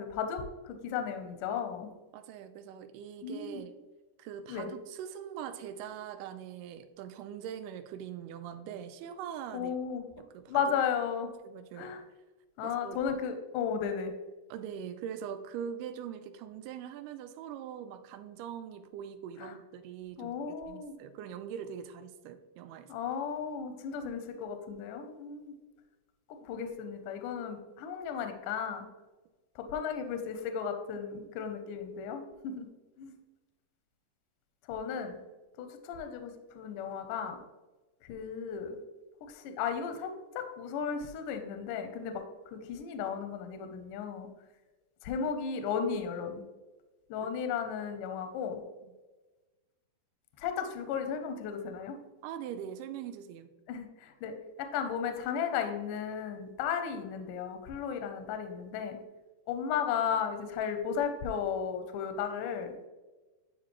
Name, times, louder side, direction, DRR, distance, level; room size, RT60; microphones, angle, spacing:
voice 1, 0.0-1.9 3.2-3.6 4.5-4.7 9.5-10.1 10.5-11.3 11.8-12.0 12.6-14.1 19.4-19.5 20.2-21.0 22.9-25.5 26.3-28.9 29.6-32.7 33.0-33.1 34.7-35.2 35.6-37.4 38.0-38.8 39.2-42.2 42.5-44.3 45.0-46.4 47.1-48.6 50.4-52.0 53.7-59.0 59.5-62.7, left 7 dB, 80° left, 6 dB, 2.1 m, -35 dB
voice 2, 2.1-3.7 4.2-9.7 10.2-10.6 11.4-12.0 12.6-13.0 14.5-22.9 52.2-53.5, right 8 dB, 85° right, 9 dB, 1.9 m, -42 dB
9.4 x 4.9 x 3.1 m, 1.2 s
omnidirectional pair, 4.3 m